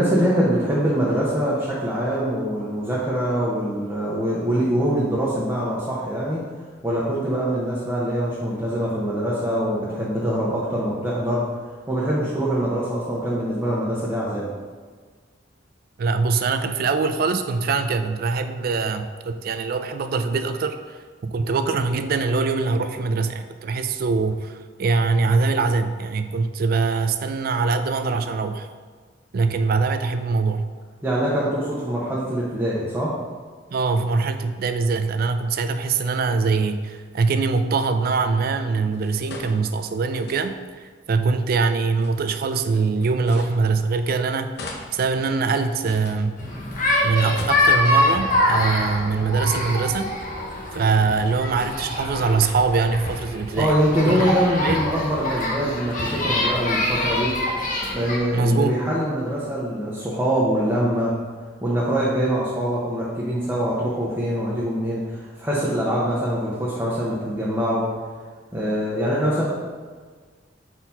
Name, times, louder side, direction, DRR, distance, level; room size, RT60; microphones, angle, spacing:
voice 1, 0.0-6.4 6.8-11.5 11.9-14.5 31.0-33.1 53.6-57.4 57.9-61.2 61.6-67.9 68.5-69.5, equal, 15° right, -7 dB, 0.9 m, -23 dB
voice 2, 16.0-28.7 29.3-30.7 33.7-46.4 47.0-50.1 50.7-53.7 54.0-54.3 54.6-54.8 58.3-58.8, right 4 dB, 55° right, 9 dB, 0.4 m, -23 dB
sound 1, 38.9-40.8 41.8-44.2 44.5-46.8 47.2-48.2, left 2 dB, 60° left, 0.8 m, -42 dB
sound 2, 46.4-58.2, left 1 dB, 45° left, 1.1 m, -24 dB
4.4 x 4.0 x 5.5 m, 1.5 s
head